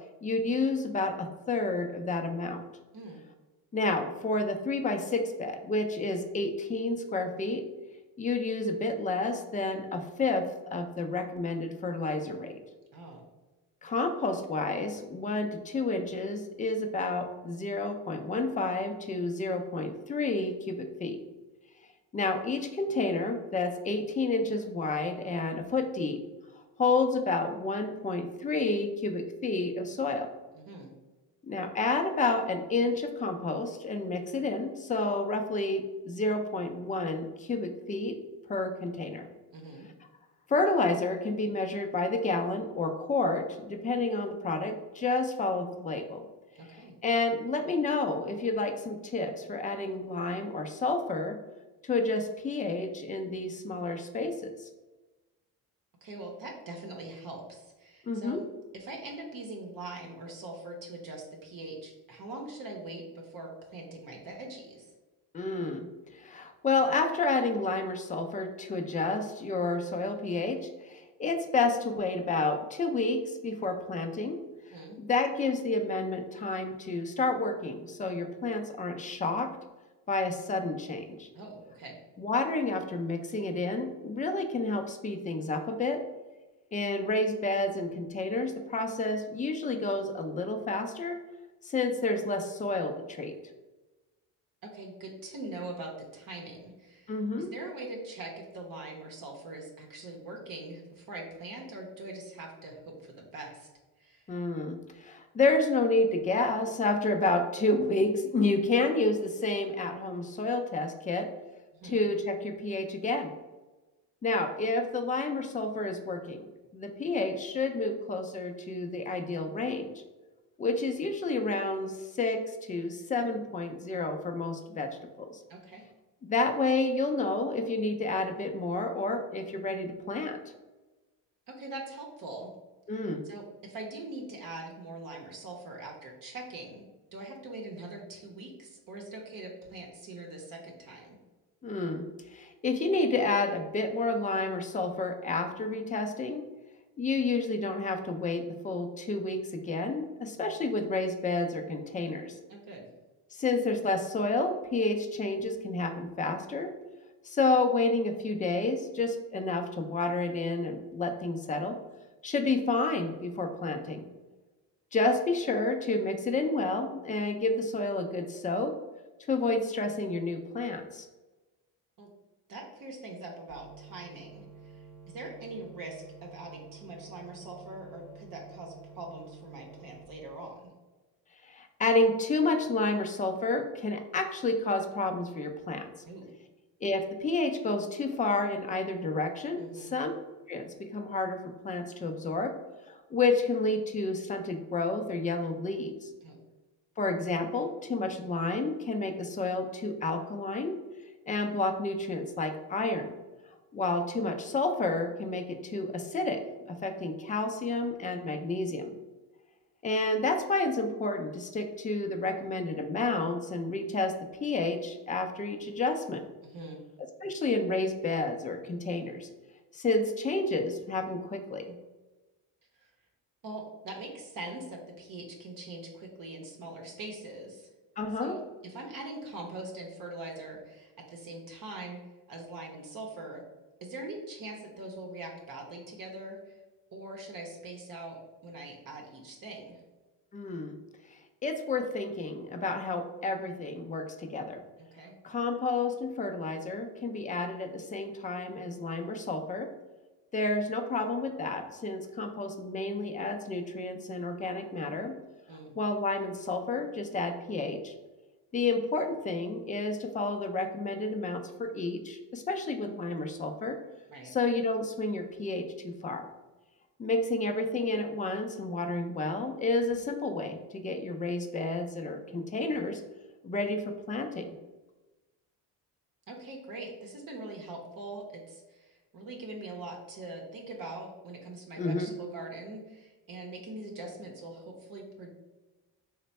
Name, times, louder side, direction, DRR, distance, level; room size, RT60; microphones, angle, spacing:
voice 1, 0.2-2.6 3.7-7.6 8.2-10.4 10.7-12.6 13.8-21.2 22.1-26.2 26.8-30.3 31.4-38.1 38.5-39.3 40.5-46.2 46.7-51.4 51.8-54.7 58.0-58.4 65.3-65.8 66.1-74.4 74.7-79.5 80.1-81.3 82.2-86.0 86.7-91.2 91.6-93.3 97.1-97.5 104.3-111.3 111.8-113.3 114.2-116.4 116.7-119.9 120.6-124.9 125.2-125.4 126.2-130.4 132.9-133.2 141.6-146.4 147.0-152.4 153.3-156.7 157.2-161.8 162.2-164.1 164.9-168.7 169.3-171.1 181.4-185.9 186.8-190.1 190.5-191.4 191.6-192.5 192.9-196.1 197.0-200.7 201.3-203.1 203.7-206.4 206.8-208.9 209.8-214.1 214.4-216.2 217.2-219.3 219.7-221.6 228.0-228.3 240.3-240.8 241.4-244.6 245.2-249.7 250.3-255.1 255.8-257.9 258.5-263.8 264.2-266.3 267.0-273.0 273.4-274.5 281.8-282.1, left 3 dB, 20° left, 6 dB, 0.4 m, -30 dB
voice 2, 12.9-13.3 30.5-30.9 39.5-39.9 46.6-46.9 56.0-58.4 58.7-64.9 74.7-75.0 81.3-82.0 94.6-103.7 104.0-104.3 111.7-112.0 125.5-125.8 131.5-132.5 133.2-136.8 137.1-141.2 152.5-152.9 172.0-172.1 172.5-174.8 175.1-180.7 186.1-186.4 189.6-190.0 196.2-196.4 216.4-216.8 222.8-222.9 223.4-227.7 228.2-232.0 232.3-233.4 233.8-236.6 236.9-239.8 244.9-245.2 255.5-255.8 264.1-264.3 276.3-285.3, right 2 dB, 60° right, 0 dB, 0.8 m, -43 dB
sound 1, 173.5-180.1, right 6 dB, 85° right, 0.8 m, -51 dB
3.2 x 2.1 x 4.0 m, 1.1 s
cardioid pair, 100°, 38 cm